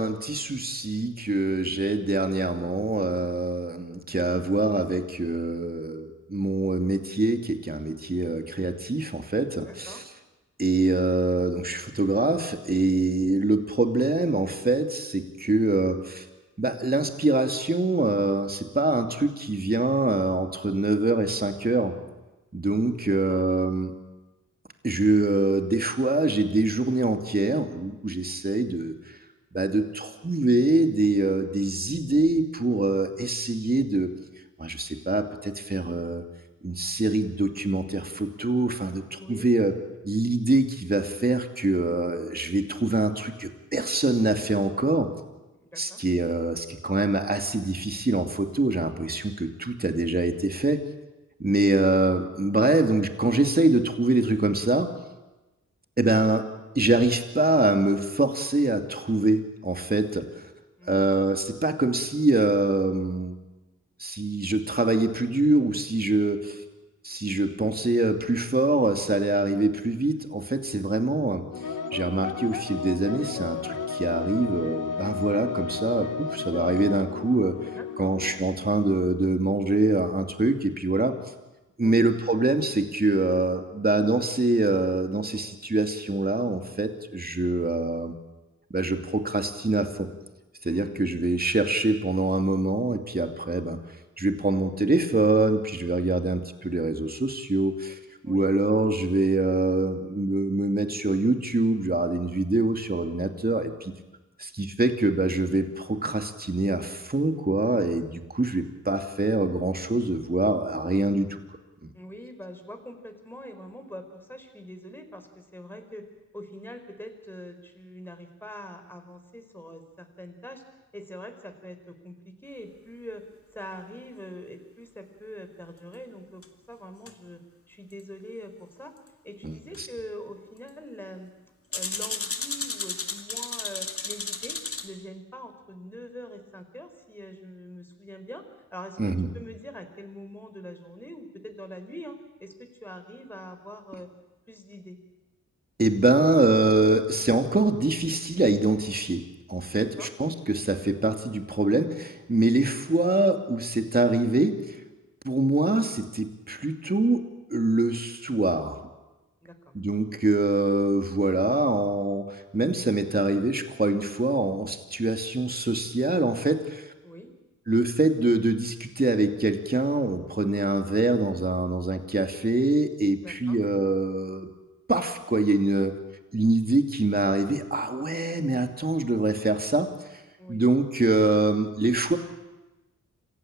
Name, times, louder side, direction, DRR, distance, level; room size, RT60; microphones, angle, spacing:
voice 1, 0.0-10.0 10.6-16.3 16.6-22.0 22.5-23.9 24.8-29.2 29.5-34.1 34.6-36.2 36.6-39.7 40.0-45.1 45.8-50.8 51.4-54.9 56.0-56.5 56.7-60.3 60.9-63.4 64.0-66.6 67.0-71.4 71.9-77.7 78.0-81.2 81.8-88.1 88.7-90.1 90.6-93.8 94.2-98.0 98.3-103.9 104.4-111.4 129.4-129.9 139.0-139.3 145.8-154.8 155.2-157.2 157.5-158.8 159.7-166.8 167.7-174.5 174.9-175.9 176.3-180.2 180.5-182.2, right 2 dB, 30° right, 6 dB, 2.6 m, -24 dB
voice 2, 9.6-10.0 23.0-23.4 39.2-39.5 45.6-46.0 60.8-61.0 77.7-78.1 81.8-82.1 90.6-91.0 98.2-98.5 111.9-116.0 116.3-120.6 120.9-122.1 122.4-123.2 123.5-127.4 127.7-128.9 129.2-131.3 131.7-138.4 138.7-144.1 144.5-145.0 149.7-150.1 159.4-159.5 167.0-167.3 173.2-173.6 180.4-180.6, equal, 5° left, 6 dB, 4.7 m, -43 dB
sound 1, 71.5-78.4, left 6 dB, 75° left, 1.2 m, -32 dB
sound 2, 126.4-126.5 127.1-127.2 129.7-129.8 131.7-134.9, left 4 dB, 45° left, 2.1 m, -33 dB
27.0 x 15.5 x 9.0 m, 1.1 s
cardioid pair, 45°, 31 cm